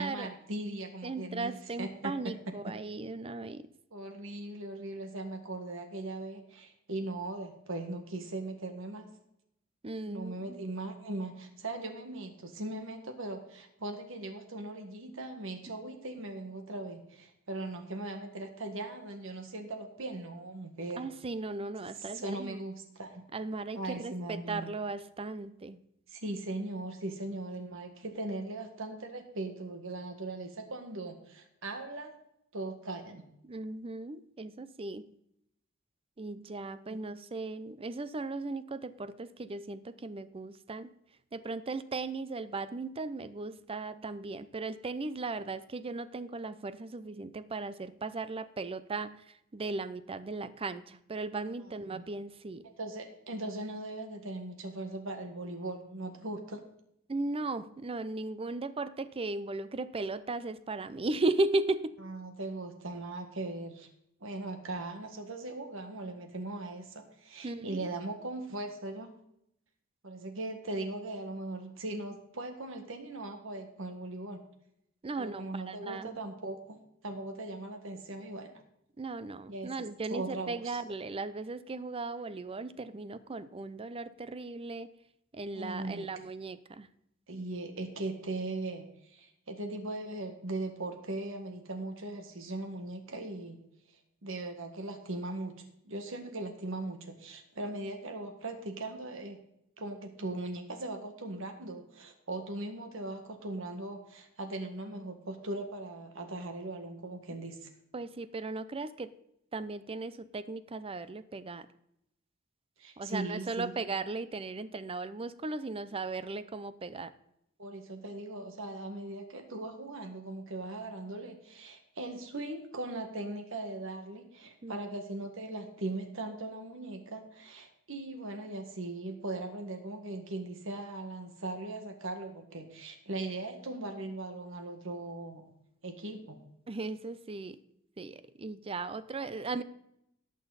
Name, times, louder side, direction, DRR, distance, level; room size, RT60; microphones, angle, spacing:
voice 1, 0.0-1.5 1.8-2.5 3.9-9.1 10.1-21.1 22.0-23.2 23.7-24.7 26.1-32.2 32.5-33.2 36.9-37.0 51.9-52.0 52.6-56.6 62.0-63.9 64.2-69.1 70.0-74.4 75.2-78.5 79.5-80.8 85.5-86.1 87.3-93.6 94.2-99.4 99.8-107.7 112.8-113.7 117.6-135.5 135.8-136.4 139.2-139.4, right 2 dB, 70° right, 5 dB, 1.7 m, -39 dB
voice 2, 1.0-3.7 9.8-10.6 21.0-22.6 23.3-25.8 33.4-35.1 36.2-40.9 41.3-52.7 57.1-61.9 67.4-67.9 75.0-76.2 79.0-84.9 85.3-86.9 107.9-109.1 109.5-111.7 113.0-117.1 124.6-124.8 136.7-137.6 138.0-139.6, right 3 dB, 25° right, 14 dB, 0.5 m, -37 dB
18.0 x 6.1 x 4.1 m, 0.77 s
head